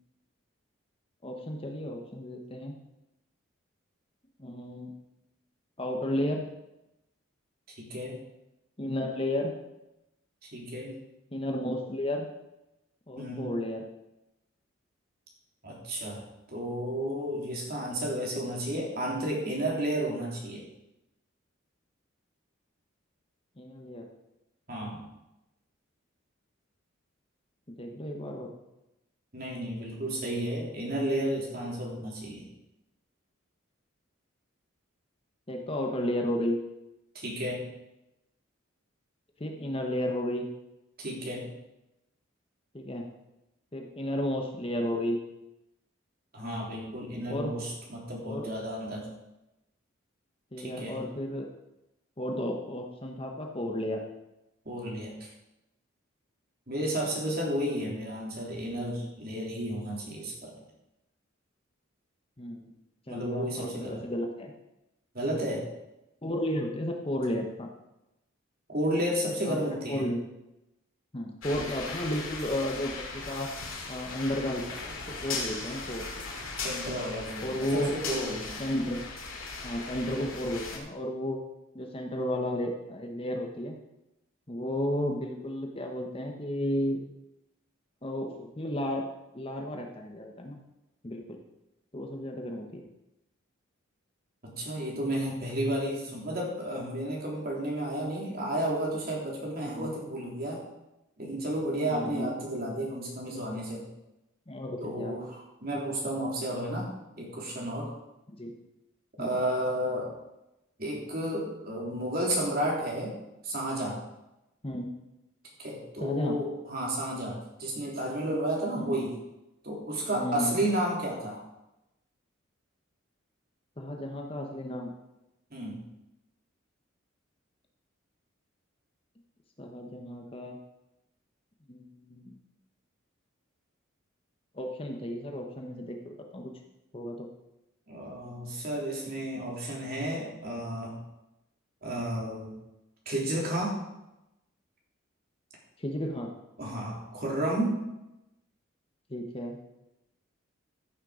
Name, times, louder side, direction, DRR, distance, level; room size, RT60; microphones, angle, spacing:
voice 1, 1.2-2.7 4.4-4.9 5.8-6.4 8.8-9.5 11.3-12.3 13.1-13.8 23.6-24.1 27.7-28.5 35.5-36.6 39.4-40.5 42.7-43.1 43.7-45.2 47.3-47.6 48.2-48.5 50.5-51.5 52.2-54.0 62.4-62.7 63.1-64.5 66.2-67.7 69.4-70.2 71.1-73.5 73.9-76.1 77.4-78.0 78.6-79.0 79.6-81.4 81.7-83.8 84.5-87.0 88.0-89.1 89.3-90.6 91.0-91.4 91.9-92.8 99.6-99.9 101.9-102.3 104.5-105.1 108.3-108.5 109.2-109.4 114.6-114.9 116.0-116.4 118.8-119.0 120.1-120.6 123.8-124.9 129.6-130.6 131.7-132.4 134.5-136.5 136.9-137.3 145.8-146.3 149.1-149.6, left 1 dB, 25° left, 2 dB, 1.0 m, -33 dB
voice 2, 7.8-8.2 10.5-11.0 13.2-13.5 15.6-16.2 16.5-20.7 24.7-25.1 29.3-32.5 37.2-37.6 41.0-41.5 46.3-49.1 50.6-51.0 54.7-55.3 56.7-60.5 63.1-64.1 65.1-65.6 68.7-70.0 76.6-78.7 94.4-100.6 101.2-103.9 104.8-105.4 105.6-106.9 107.2-107.9 109.2-110.1 110.8-113.1 113.4-114.0 115.6-119.1 119.6-121.4 125.5-125.8 137.9-141.0 141.8-142.5 143.1-143.8 146.6-147.8, right 1 dB, 45° right, -3 dB, 3.3 m, -32 dB
sound 1, 71.4-80.8, left 3 dB, 85° left, 2.5 m, -38 dB
14.5 x 6.7 x 5.0 m, 0.94 s
head